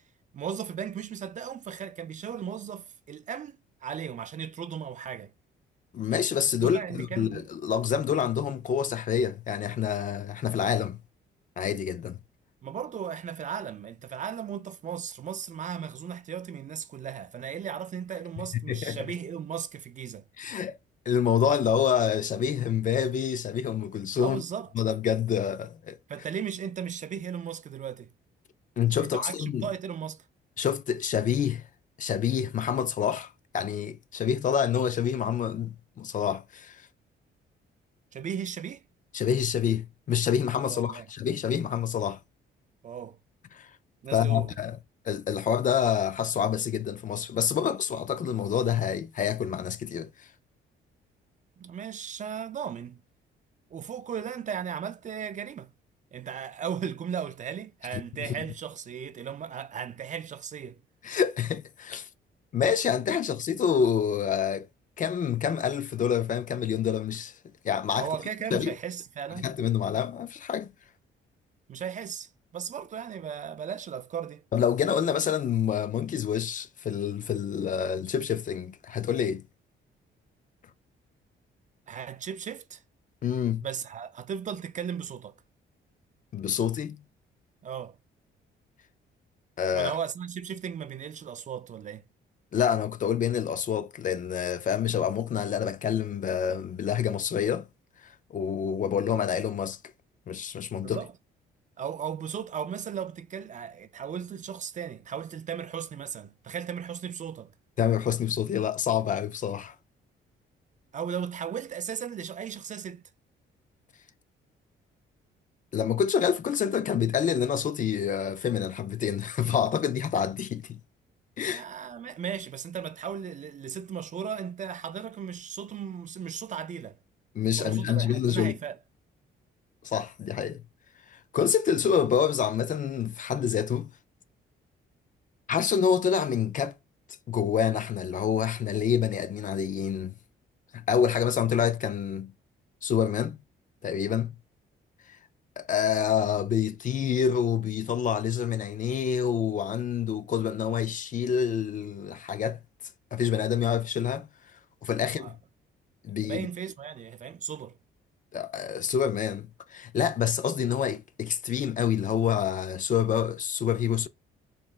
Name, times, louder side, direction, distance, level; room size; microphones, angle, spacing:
voice 1, 0.3-5.3 6.6-7.5 12.6-20.3 24.2-24.7 26.1-28.1 29.0-30.2 38.1-38.8 40.7-41.1 42.8-43.2 44.0-44.5 51.6-53.0 53.7-55.7 56.1-60.8 68.0-69.4 71.7-74.4 81.9-82.8 83.6-85.3 87.6-88.0 89.7-92.0 100.8-101.1 101.8-107.5 110.9-113.0 121.5-127.0 127.6-128.8 155.0-155.3 156.2-157.8, right 8 dB, 40° right, 0.4 m, -36 dB
voice 2, 5.9-11.0 11.6-12.2 18.7-19.0 20.4-20.8 21.1-24.4 24.8-26.0 28.8-29.7 30.6-31.6 32.0-36.8 39.1-42.2 43.5-43.7 44.1-44.8 45.1-50.3 57.9-58.3 61.0-62.1 62.5-64.7 65.0-67.3 67.6-68.1 68.5-68.7 69.4-70.7 74.5-79.4 83.2-83.7 86.3-87.0 89.6-89.9 92.5-97.7 98.3-99.8 100.3-101.0 107.8-109.7 115.7-120.8 121.4-121.6 127.4-128.5 129.8-130.6 131.1-133.9 135.5-136.7 137.3-140.1 140.7-142.3 142.8-143.4 143.8-144.3 145.6-152.6 153.1-154.3 154.8-155.3 156.0-156.5 158.3-164.1, left 8 dB, 40° left, 0.4 m, -27 dB
5.0 x 3.1 x 2.3 m
cardioid pair, 90°, 20 cm